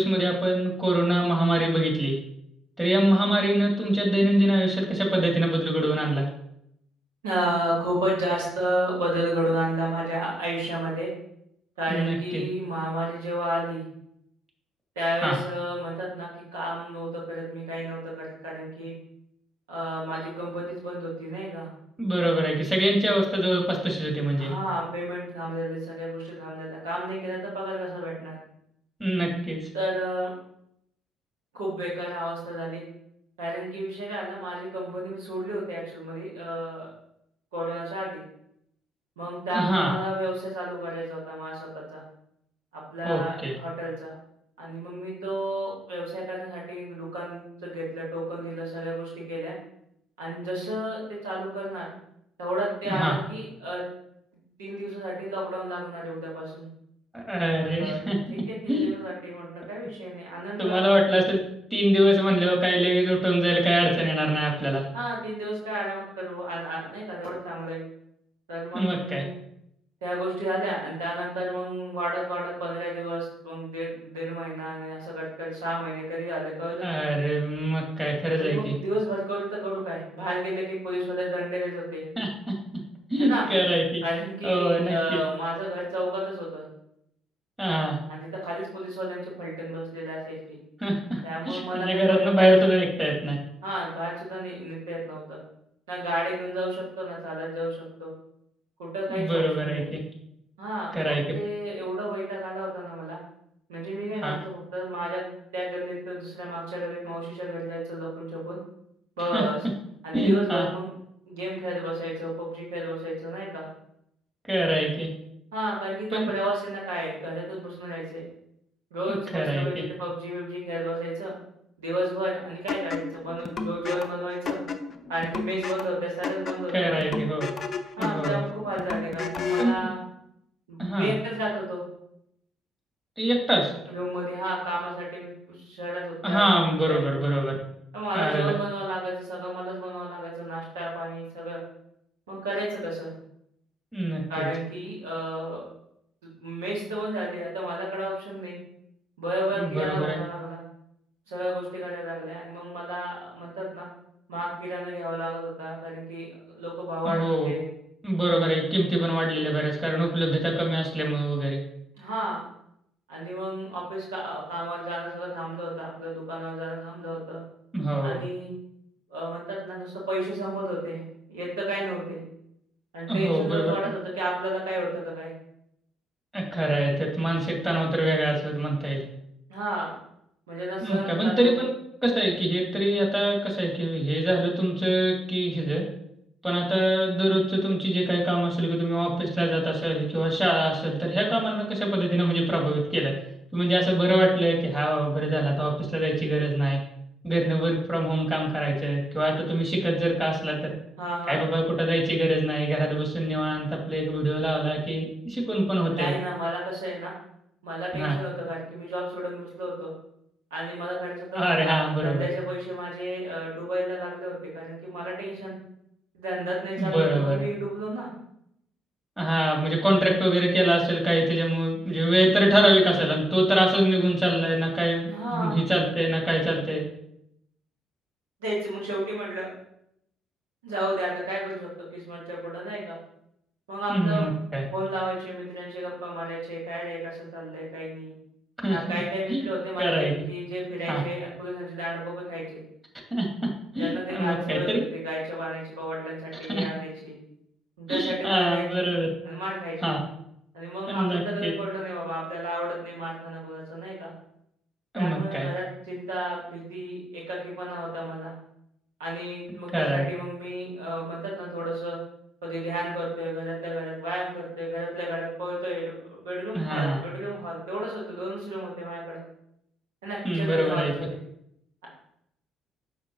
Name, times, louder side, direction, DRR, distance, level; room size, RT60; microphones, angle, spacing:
voice 1, 0.0-2.2 2.8-6.2 11.9-12.4 15.2-15.4 22.0-24.5 29.0-29.6 39.5-39.9 43.0-43.5 52.9-53.2 57.1-58.2 58.7-58.9 60.6-61.4 61.7-64.9 68.7-69.2 76.8-78.8 82.2-82.5 83.1-84.0 84.4-85.2 87.6-88.0 90.8-93.4 99.1-100.0 100.9-101.2 104.2-104.4 109.3-109.4 110.1-110.7 114.5-115.1 116.1-116.3 119.1-119.8 126.7-127.5 128.0-128.4 129.6-129.7 130.8-131.1 133.2-133.7 136.2-137.6 138.1-138.5 143.9-144.5 149.6-150.2 157.1-157.5 158.0-161.6 167.7-168.2 173.1-173.8 176.3-179.0 180.8-181.7 182.0-185.9 186.4-193.1 193.5-196.8 197.2-200.7 201.3-206.1 207.9-208.2 211.3-212.3 216.8-217.4 219.2-226.8 233.9-234.6 238.6-239.0 239.3-239.4 239.8-240.1 240.9-241.0 243.1-244.8 246.6-246.7 247.9-249.1 249.8-250.0 250.9-251.5 254.9-255.5 259.7-260.0 266.5-267.0 270.2-270.9, right 1 dB, 10° right, -2 dB, 2.4 m, -24 dB
voice 2, 7.2-11.1 11.8-13.8 14.9-18.9 19.7-21.7 24.4-28.4 29.7-30.3 31.5-32.8 33.4-36.9 37.5-38.2 39.2-42.0 42.7-44.1 44.6-49.6 50.2-51.9 52.4-53.8 54.6-56.7 57.5-61.0 64.9-67.8 68.5-69.3 70.0-77.1 78.4-82.0 83.2-83.5 84.0-86.7 88.1-90.6 91.2-92.7 93.6-95.4 95.9-98.1 98.8-99.9 100.6-103.2 103.7-108.6 109.2-109.6 110.0-110.9 111.2-113.7 115.5-118.2 118.9-121.3 121.8-124.6 125.1-127.2 128.0-130.0 130.7-131.9 133.9-136.5 136.9-137.2 137.9-141.6 142.3-143.1 144.3-145.6 146.2-148.6 149.2-150.6 151.3-153.9 154.3-157.7 162.0-162.4 163.1-167.4 168.0-168.5 169.1-171.0 171.3-172.2 172.9-175.3 179.5-179.9 180.5-181.6 201.0-201.4 205.8-207.1 207.6-209.9 210.5-215.6 216.1-218.1 225.1-225.6 228.4-229.5 230.6-233.0 233.7-234.3 234.7-238.1 238.7-242.6 243.8-247.1 247.8-248.9 249.2-249.8 250.5-254.1 254.9-258.3 259.0-262.0 262.4-269.2 270.0-271.2, right 1 dB, 75° right, -3 dB, 1.4 m, -32 dB
sound 1, 122.7-129.8, left 4 dB, 40° left, 0.6 m, -33 dB
6.3 x 6.1 x 2.8 m, 0.77 s
figure-of-eight pair, 45°, 0 cm